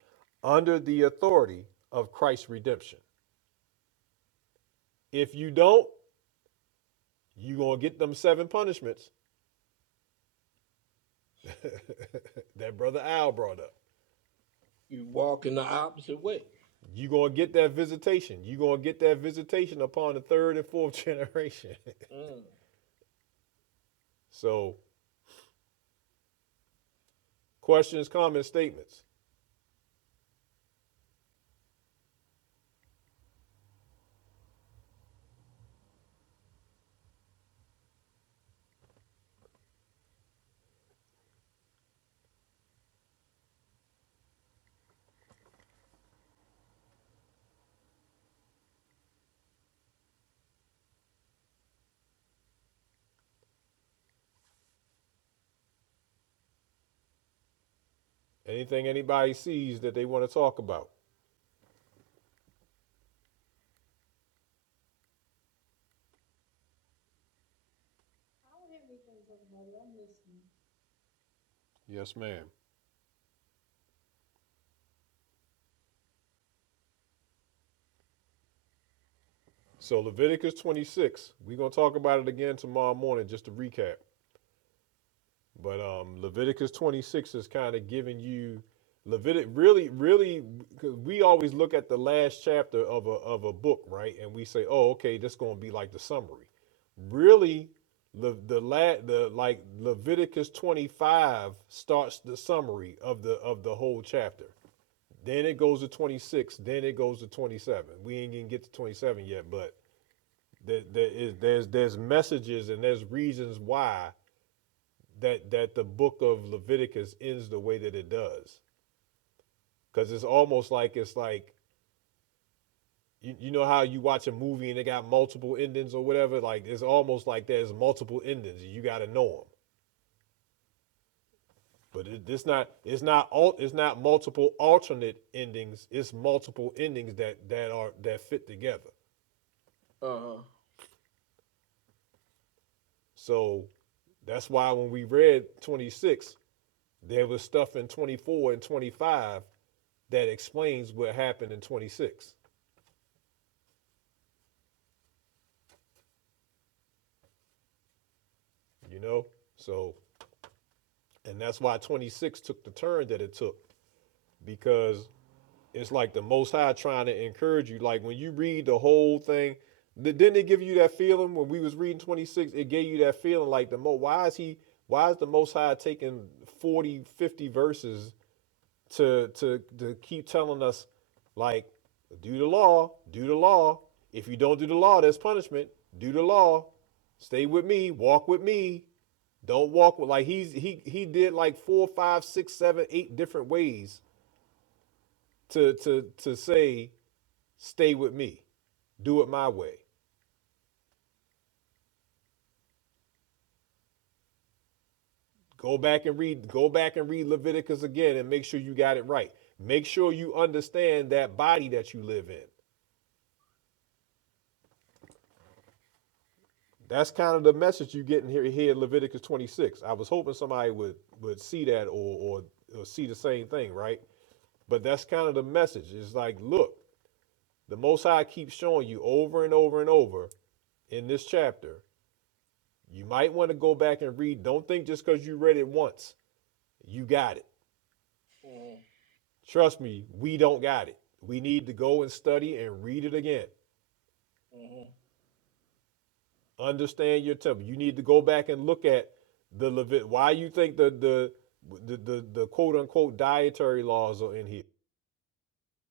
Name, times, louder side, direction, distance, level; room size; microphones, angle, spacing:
voice 1, 0.4-1.6 1.9-2.9 5.1-5.9 7.4-8.9 11.4-12.1 12.6-13.7 16.9-21.8 24.4-24.7 27.7-28.8 58.5-60.8 71.9-72.5 79.8-84.0 85.6-88.6 89.1-96.4 97.0-97.7 98.1-104.5 105.2-109.7 110.6-114.1 115.2-118.4 119.9-121.4 123.2-129.4 131.9-138.8 143.2-143.6 144.3-146.3 147.0-149.4 150.1-152.1 158.9-159.2 159.7-159.9 161.2-163.5 164.4-165.0 165.7-169.5 170.0-174.5 174.9-176.3 176.6-178.1 178.9-180.8 181.4-181.6 182.2-183.8 184.1-185.7 185.9-186.6 187.3-188.8 189.5-194.0 195.5-196.9 197.6-198.4 199.0-199.8 205.6-209.3 209.6-212.5 216.9-220.9 221.2-222.5 222.7-224.0 224.7-226.7 227.7-230.3 230.9-231.8 232.9-236.1 236.9-237.4 239.5-240.9 241.2-243.5 246.6-249.0 249.5-251.3 251.7-254.6, right 18 dB, 40° right, 0.4 m, -27 dB
voice 2, 14.9-16.4 22.1-22.6 140.0-140.4 238.4-238.8 244.5-244.9, right 8 dB, 90° right, 0.6 m, -34 dB
voice 3, 68.4-70.4, left 2 dB, 75° left, 3.9 m, -56 dB
13.5 x 6.9 x 6.5 m
figure-of-eight pair, 55°, 39 cm